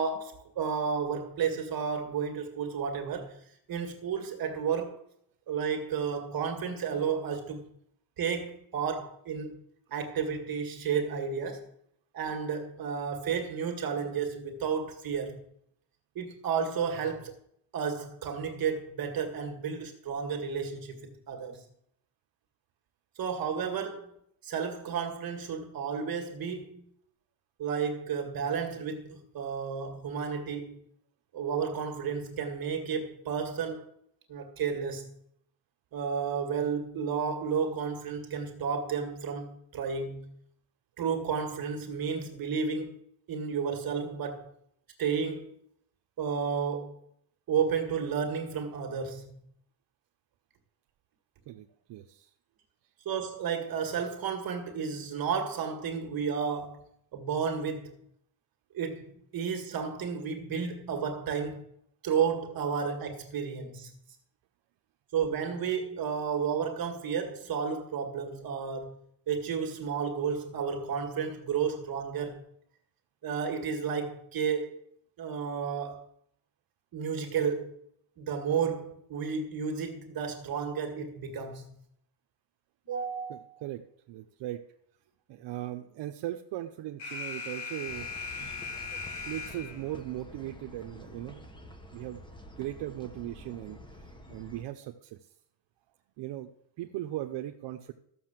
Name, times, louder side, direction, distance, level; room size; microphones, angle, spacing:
voice 1, 0.0-3.4 3.7-5.0 5.5-7.7 8.2-9.6 9.9-11.7 12.1-15.4 16.2-17.4 17.7-21.7 23.2-24.1 24.4-26.8 27.6-30.8 31.3-33.9 34.3-35.1 35.9-40.3 41.0-42.9 43.3-44.5 45.0-45.5 46.2-47.0 47.5-49.3 53.1-56.8 57.1-57.9 58.7-61.7 62.0-63.9 65.1-69.0 69.3-72.5 73.2-74.8 75.2-76.0 76.9-77.8 78.2-81.7 82.9-83.6, right 6 dB, 50° right, 2.1 m, -32 dB
voice 2, 51.5-52.3 83.3-84.7 85.3-88.5 89.2-91.4 91.9-92.2 92.6-95.3 96.2-96.5 96.8-97.9, right 14 dB, 70° right, 1.0 m, -39 dB
Alarm, 87.0-90.0, left 5 dB, 65° left, 4.1 m, -38 dB
sound 1, 87.9-94.6, left 1 dB, 10° left, 1.4 m, -49 dB
14.0 x 6.7 x 7.6 m
cardioid pair, 135°, 44 cm